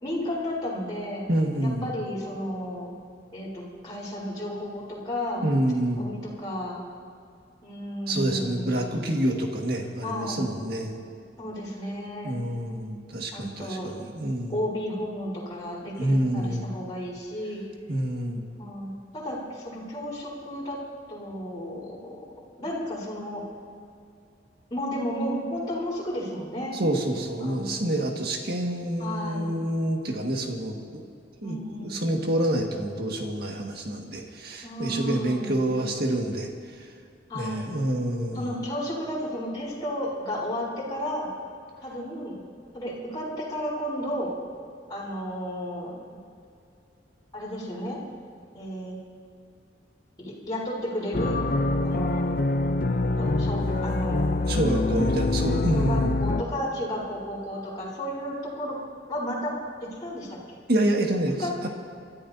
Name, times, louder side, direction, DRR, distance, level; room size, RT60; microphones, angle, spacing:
voice 1, 0.0-1.2 1.8-2.9 3.3-5.4 6.0-6.8 7.6-9.0 10.0-10.5 11.4-12.3 13.3-13.9 14.5-17.6 18.6-20.8 21.1-22.2 22.6-23.4 24.7-26.7 27.4-27.8 29.0-29.5 31.4-32.0 34.6-35.6 37.3-37.7 38.3-41.3 41.8-42.4 42.7-44.3 44.9-45.9 47.3-48.0 48.5-49.0 50.2-51.4 51.8-52.3 53.2-54.3 55.7-58.8 59.1-59.5 59.8-60.6 61.4-61.5, equal, 25° left, -7 dB, 3.8 m, -33 dB
voice 2, 1.3-1.9 5.4-6.0 8.1-11.0 12.2-14.6 16.0-16.7 17.9-18.4 26.7-31.0 31.4-36.9 37.3-38.6 54.5-56.2 60.7-61.7, right 1 dB, 60° right, 1 dB, 1.9 m, -27 dB
Horror Background Music, 51.1-56.4, left 2 dB, 50° left, 0.6 m, -25 dB
29.0 x 13.5 x 2.8 m, 2.4 s
head